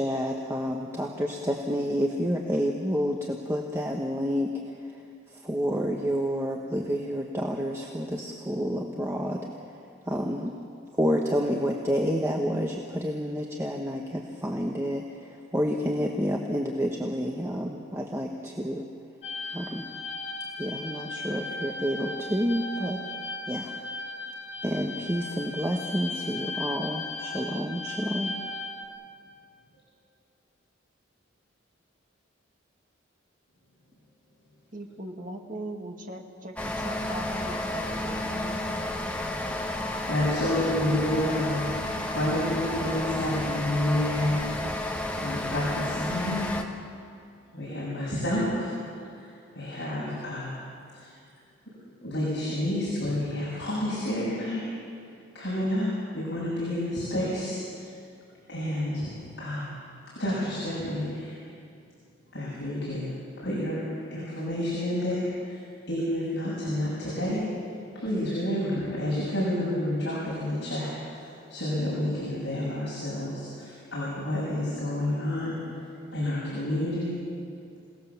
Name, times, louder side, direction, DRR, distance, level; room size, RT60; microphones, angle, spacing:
voice 1, 0.0-10.5 10.9-18.9 19.5-19.9 20.6-23.0 23.5-23.7 24.6-28.4, equal, 15° right, 0 dB, 1.1 m, -29 dB
sound 1, 19.2-28.8, left 2 dB, 35° left, 2.1 m, -36 dB
voice 2, 34.7-38.9, right 1 dB, 40° right, 2 dB, 2.0 m, -40 dB
sound 2, 36.6-46.6, left 1 dB, 5° left, 1.3 m, -31 dB
voice 3, 40.1-44.5 45.2-46.5 47.5-48.8 49.2-49.3 49.5-50.6 50.9-51.1 52.0-54.6 55.3-55.9 56.1-57.8 58.5-59.1 59.4-59.7 60.2-61.4 62.3-63.1 63.4-65.6 65.9-67.4 67.9-71.2 71.5-75.6 76.1-77.1, left 1 dB, 60° left, -7 dB, 6.7 m, -29 dB
27.0 x 18.0 x 7.1 m, 2.4 s
head